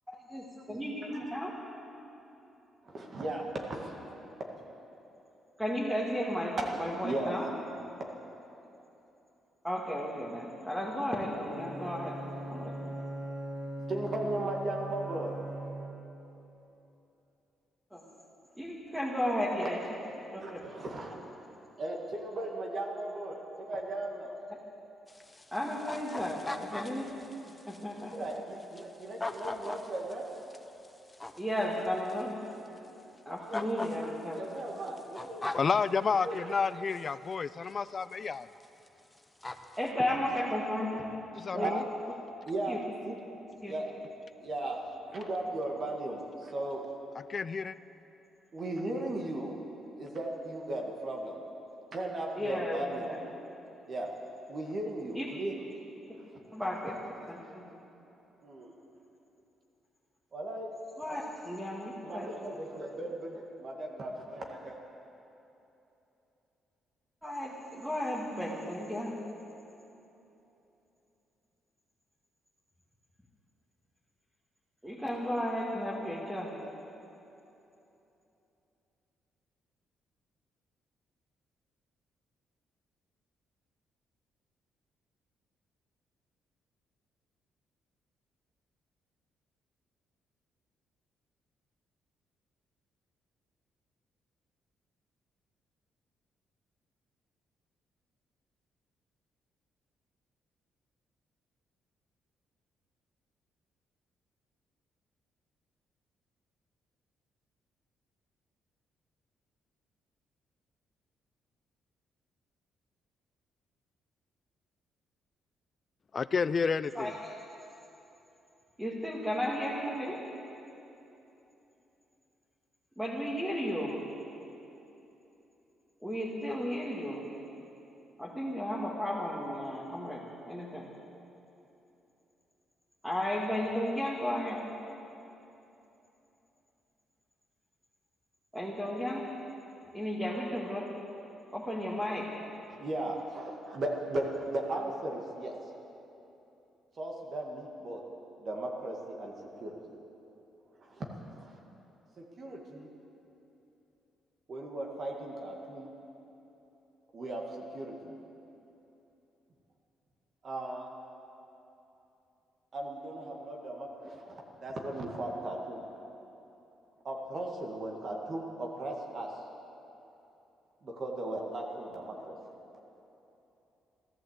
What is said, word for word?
Can you hear me now? Yeah. Can you guys hear my, my voice yeah. now? Okay, okay then. Kalian go ahead. Yeah, go ahead. You can go ahead, yes. Okay. Ano ba isa? Yes, absolutely. Allah Jama'a, I cannot hear your voice. Ano masabi yan? Ito ang makakonfirm. Sabi na? Yeah. Yeah. Yeah. Put up your volume. So I can't hear it. We're hearing you. Is that you got a problem? Turn up yeah. your volume. Yeah. We're hearing you. If back it. Well, I what? Yeah. Go ahead. Go ahead, Ben. Yeah. You can go ahead and have your job. I can't hear anything. You still cannot hear anything? But we hear you. We still hear you. I think you have a problem, uh, comrade. Anything? I Ben Yang, go ahead. Ben Yang, ini jam itu bro. Open your mic. Yeah, but the, the answer is yes. South Sudan needs both democracy and security. Security, when we were fighting Khartoum, we have security. Uh, and we don't have no democracy. That's when we fought Khartoum. Oppression, when Khartoum oppressed us, because they were lacking democracy.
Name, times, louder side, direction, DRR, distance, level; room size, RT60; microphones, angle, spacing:
voice 1, 0.1-1.5 5.6-7.5 9.6-12.2 12.5-12.8 17.9-18.0 18.6-19.8 20.3-20.6 25.5-27.1 27.5-28.3 31.4-32.4 32.7-32.8 33.3-34.4 39.8-41.0 41.5-41.7 42.7-42.8 43.6-43.7 52.3-53.2 55.1-55.3 56.1-56.2 56.5-57.7 61.0-62.3 67.2-69.3 74.8-76.6 116.9-117.3 118.8-120.2 123.0-124.0 126.0-127.3 128.2-130.9 133.0-134.7 138.5-139.3 139.9-140.9 141.5-142.3, equal, 5° right, -4 dB, 2.2 m, -34 dB
voice 2, 1.1-1.5 2.8-4.3 6.6-6.7 7.0-7.3 13.9-15.4 20.4-21.1 21.8-24.4 28.0-30.2 33.5-36.7 37.1-37.2 41.4-41.8 42.5-42.8 43.0-43.1 43.7-43.8 44.4-44.8 45.1-46.8 48.5-49.5 50.0-51.4 51.9-53.1 53.9-54.1 54.5-55.7 57.4-57.5 58.4-58.8 60.3-60.7 61.1-61.2 62.0-64.8 142.7-145.5 147.0-148.0 148.4-149.3 149.6-149.8 150.8-151.1 151.4-151.5 152.2-152.9 154.5-155.9 157.1-158.2 160.4-160.9 162.7-165.8 167.0-169.3 170.8-172.6, right 1 dB, 45° right, 0 dB, 1.9 m, -37 dB
Bowed string instrument, 11.4-16.3, right 1 dB, 25° right, 3.3 m, -40 dB
sound 1, 25.1-32.2 32.7-32.8 33.5-35.8 36.9-37.0 37.6-37.7 38.1-38.3 38.6-38.9 39.1-39.9, left 2 dB, 15° left, 1.0 m, -40 dB
voice 3, 35.5-38.5 41.4-41.6 47.3-47.7 116.1-116.9, left 5 dB, 40° left, 16 dB, 0.4 m, -30 dB
14.5 x 11.5 x 8.1 m, 3.0 s
cardioid pair, 90°, 0 cm